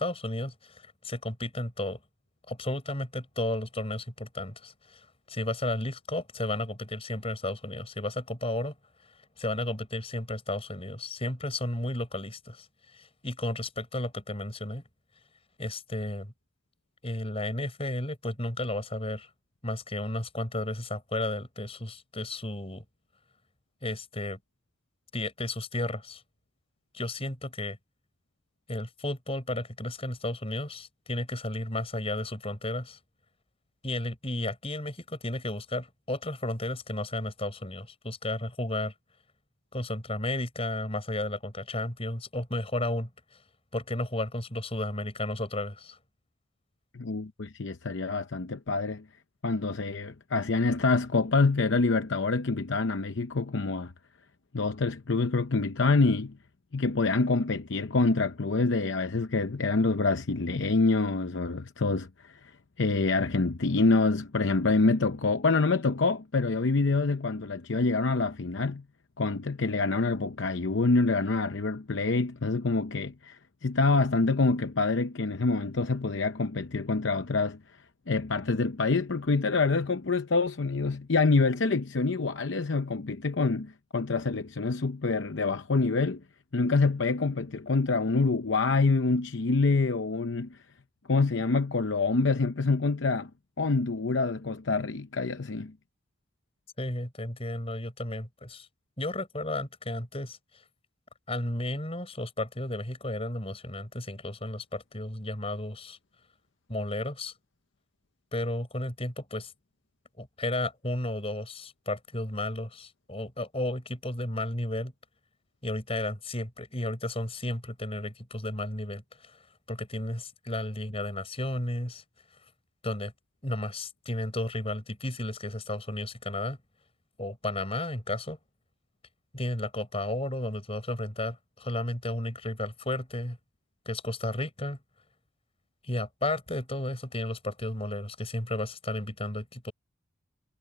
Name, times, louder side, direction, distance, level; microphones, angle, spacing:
voice 1, 0.0-2.0 2.5-8.8 9.4-12.7 12.9-14.8 15.6-16.3 17.0-19.3 19.6-22.8 23.8-24.4 25.1-26.2 26.9-27.8 28.7-33.0 33.8-38.9 39.7-43.1 43.7-46.0 96.8-98.7 99.0-100.4 101.3-106.0 106.7-107.3 108.3-109.5 110.2-114.9 115.6-119.4 119.7-122.0 122.8-123.1 123.4-126.6 127.2-128.4 129.3-133.4 133.9-134.8 135.9-139.7, left 1 dB, 30° left, 6.9 m, -33 dB
voice 2, 46.9-49.0 49.4-53.9 54.5-56.4 56.7-62.5 62.8-68.8 69.2-77.6 78.1-86.2 86.5-90.6 91.1-93.3 93.6-95.7, left 3 dB, 70° left, 0.8 m, -26 dB
head